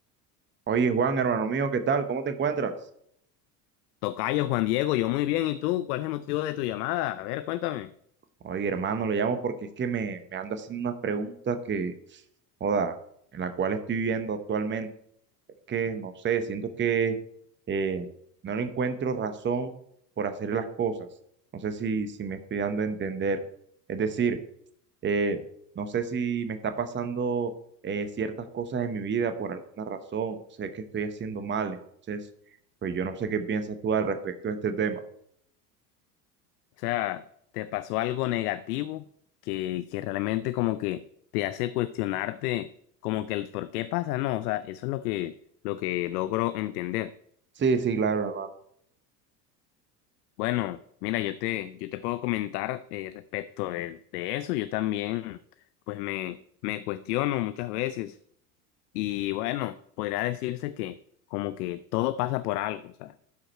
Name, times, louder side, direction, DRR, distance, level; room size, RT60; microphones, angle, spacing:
voice 1, 0.7-2.7 8.4-12.2 12.6-12.9 13.3-14.9 15.7-17.2 17.7-18.1 18.4-19.7 20.2-21.1 21.5-23.4 23.9-24.4 25.0-25.4 25.8-27.5 27.8-31.8 32.1-32.2 32.8-35.0 47.6-48.5, right 5 dB, 25° right, 9 dB, 1.0 m, -28 dB
voice 2, 4.0-7.9 36.8-37.2 37.5-39.0 39.4-41.0 41.3-42.7 43.0-45.3 45.6-47.1 50.4-55.4 55.9-58.2 58.9-61.0 61.3-63.1, left 15 dB, 70° left, 14 dB, 0.6 m, -30 dB
12.0 x 5.0 x 4.4 m, 0.69 s
hypercardioid pair, 75°, 48 cm